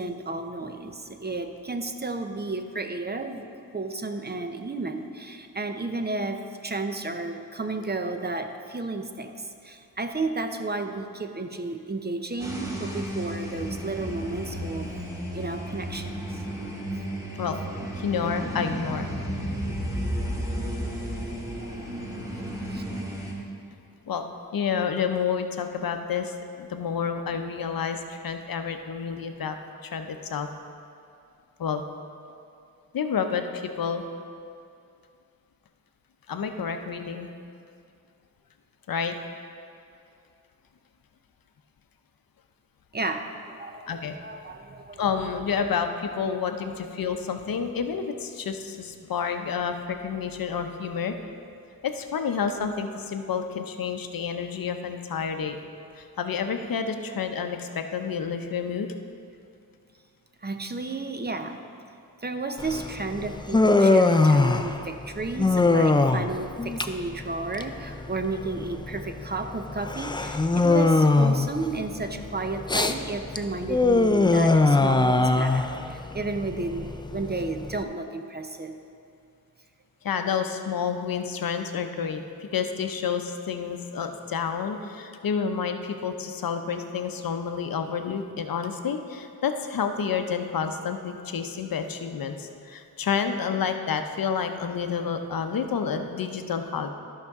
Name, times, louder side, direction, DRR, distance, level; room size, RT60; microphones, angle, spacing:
voice 1, 0.0-14.9 15.3-16.4 21.6-22.8 42.9-45.0 46.6-46.7 60.4-61.6 62.2-78.8, right 3 dB, 30° right, 6 dB, 0.7 m, -33 dB
sound 1, 12.4-23.3, equal, 10° right, 1.9 m, -33 dB
voice 2, 17.9-19.1 24.1-24.2 24.5-29.6 29.8-30.5 31.6-31.8 32.9-34.0 36.3-37.3 38.9-39.2 43.9-44.2 45.0-51.2 51.8-55.6 55.9-58.9 72.1-72.2 74.5-74.6 80.0-96.9, left 6 dB, 70° left, 6 dB, 0.7 m, -29 dB
Human voice, 62.6-77.8, left 3 dB, 15° left, 0.4 m, -22 dB
14.0 x 5.7 x 3.6 m, 2.5 s
cardioid pair, 55°, 36 cm